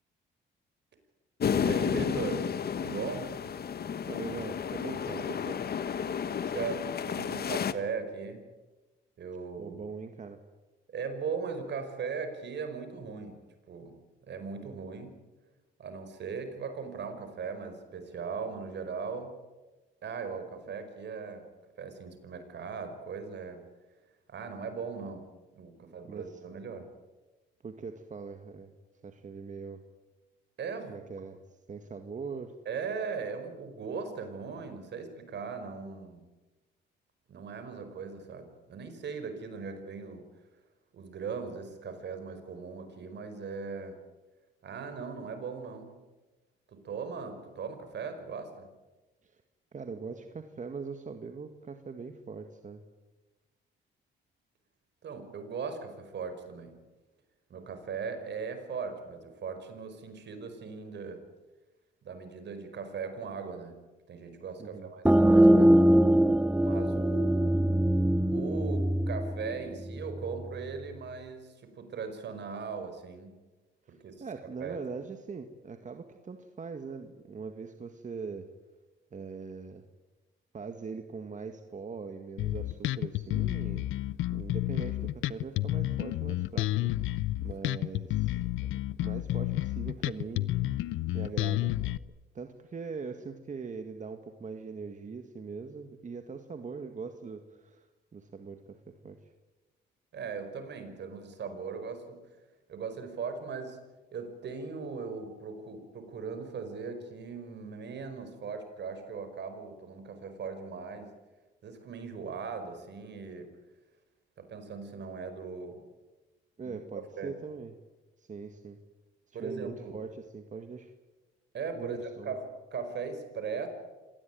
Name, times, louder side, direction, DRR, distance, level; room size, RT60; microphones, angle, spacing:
sound 1, 1.4-7.7, left 7 dB, 50° left, 1.5 m, -32 dB
voice 1, 1.6-2.5 2.8-3.4 6.4-8.5 9.2-9.8 10.9-15.2 15.8-19.3 20.0-21.5 21.8-23.7 24.3-26.9 30.6-31.1 32.7-36.2 37.3-40.3 40.9-44.0 44.6-46.0 46.7-48.7 55.0-56.8 57.5-61.2 62.0-65.8 66.5-67.7 68.3-73.4 73.9-74.3 74.6-74.8 100.1-102.3 102.7-103.8 104.1-111.1 111.6-113.5 114.4-115.8 116.6-116.8 117.2-117.3 119.3-120.0 121.5-123.7, right 5 dB, 60° right, 8 dB, 5.2 m, -39 dB
voice 2, 4.1-5.6 9.6-10.4 25.8-26.4 27.6-28.7 29.0-29.8 30.9-31.4 31.7-32.5 49.2-49.4 49.7-52.8 64.6-64.9 73.9-78.5 79.1-79.8 80.5-88.7 89.0-90.8 91.1-92.0 92.3-97.9 98.1-99.2 116.6-117.8 118.2-118.8 119.3-120.9 121.8-122.4, right 5 dB, 40° right, 6 dB, 1.9 m, -42 dB
zen gong, 65.0-70.4, right 1 dB, 5° right, 0.8 m, -23 dB
Bass guitar, 82.4-92.0, left 15 dB, 90° left, 0.7 m, -30 dB
26.0 x 18.5 x 9.3 m, 1.2 s
cardioid pair, 90°, 20 cm